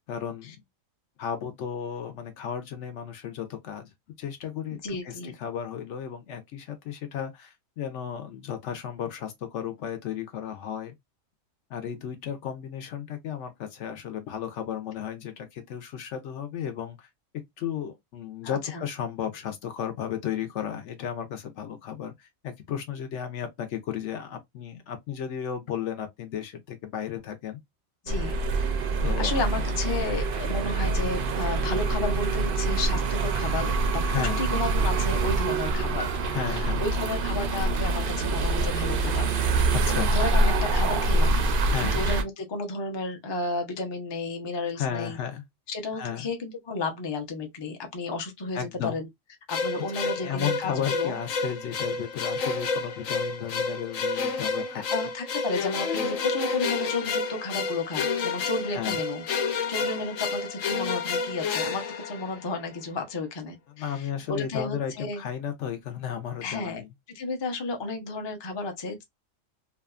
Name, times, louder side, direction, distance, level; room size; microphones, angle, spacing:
voice 1, 0.1-0.6 1.2-3.9 4.2-10.9 11.7-17.1 17.6-27.6 29.0-29.3 34.0-34.4 36.3-36.8 39.7-40.1 41.7-42.0 44.8-45.4 45.9-46.3 48.5-49.0 50.0-54.8 58.7-59.0 63.7-66.9, left 9 dB, 70° left, 0.9 m, -34 dB
voice 2, 4.8-5.3 18.4-18.8 28.0-28.3 29.2-36.1 36.5-39.3 39.9-41.4 41.8-45.2 45.7-49.1 49.5-51.2 54.9-59.2 59.7-65.2 66.4-66.8 67.1-69.0, left 3 dB, 35° left, 0.5 m, -32 dB
sound 1, 28.1-42.2, right 3 dB, 60° right, 0.6 m, -25 dB
sound 2, 49.5-62.7, left 4 dB, 85° left, 1.1 m, -30 dB
2.7 x 2.3 x 2.3 m
omnidirectional pair, 1.3 m